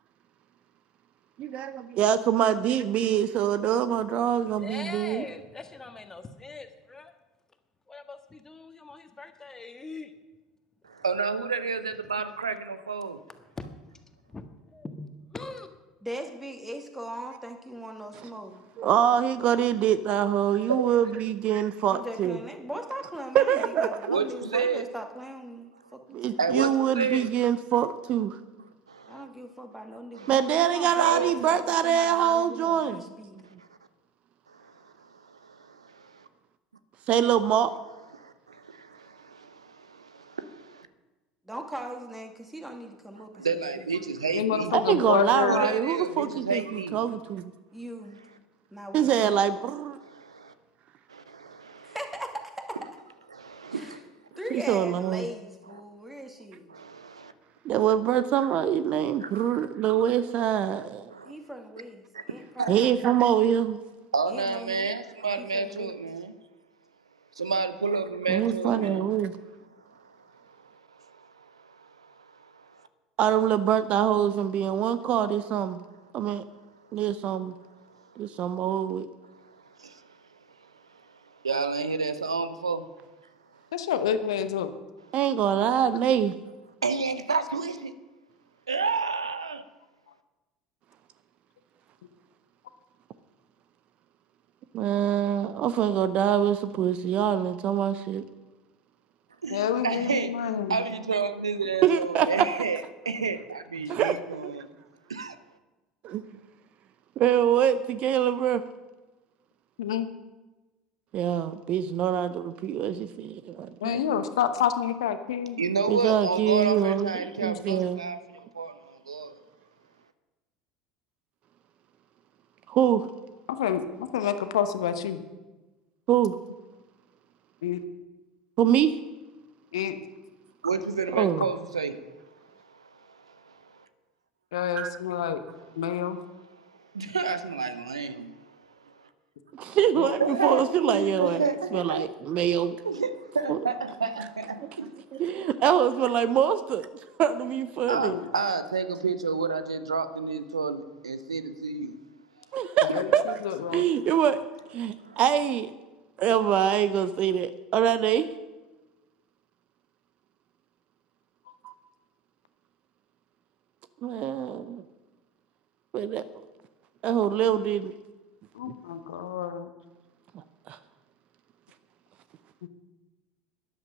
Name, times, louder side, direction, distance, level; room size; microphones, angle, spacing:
voice 1, 1.4-5.3 18.8-22.4 23.3-23.9 26.1-28.4 30.3-33.0 37.1-37.7 44.7-47.4 48.9-50.0 54.5-55.3 57.6-61.0 62.7-63.8 68.3-69.4 73.2-75.8 76.1-76.4 76.9-77.6 78.2-79.1 85.1-86.3 94.7-98.2 101.8-102.5 103.9-104.2 104.4-104.5 106.0-106.2 107.2-108.6 111.1-114.0 115.9-117.1 117.4-118.0 122.7-123.1 126.1-126.4 128.6-128.9 131.1-131.4 134.8-134.9 139.5-141.4 141.7-142.8 143.5-143.6 145.2-146.9 147.2-148.1 152.5-153.2 153.7-154.4 154.7-155.7 156.2-158.3 161.6-161.7 164.0-164.8 165.9-166.2 167.0-167.9 170.3-170.8, right 9 dB, 45° right, 0.7 m, -24 dB
voice 2, 4.4-7.1 7.9-10.2 13.6-13.7 14.3-15.0 15.3-15.7, left 3 dB, 15° left, 1.6 m, -42 dB
voice 3, 10.8-13.2 20.7-20.9 24.1-24.8 26.4-27.3 28.9-29.2 30.1-31.5 33.6-33.7 34.5-36.3 38.1-40.9 43.3-44.7 45.5-47.0 50.0-50.5 51.1-52.0 53.3-54.0 56.7-57.3 59.2-59.5 61.1-61.3 62.1-62.8 64.1-66.3 67.4-69.1 70.0-72.8 79.3-79.4 79.7-80.1 81.1-82.9 86.8-87.9 88.7-89.6 99.4-104.7 105.1-105.4 115.6-119.4 130.6-132.0 132.6-133.9 136.9-139.1 140.2-142.1 142.8-145.0 147.9-152.0 155.0-155.2, right 5 dB, 80° right, 0.6 m, -30 dB
voice 4, 16.0-18.6 21.9-26.5 29.1-33.4 41.4-43.6 47.7-48.2 48.7-49.2 51.8-52.8 53.7-54.0 54.4-56.7 61.2-63.1 64.3-64.9 65.4-66.0, right 1 dB, 10° right, 2.3 m, -40 dB
voice 5, 44.3-45.7 83.7-84.7 99.5-100.8 109.8-110.1 113.8-115.6 123.5-125.2 127.6-127.8 129.7-130.0 134.5-135.4 135.8-136.2 139.9-140.1 148.0-148.3 152.9-153.1 153.4-153.9 168.5-169.7 172.6-172.7, left 9 dB, 70° left, 1.0 m, -28 dB
12.5 x 11.0 x 6.4 m
figure-of-eight pair, 65°, 3 cm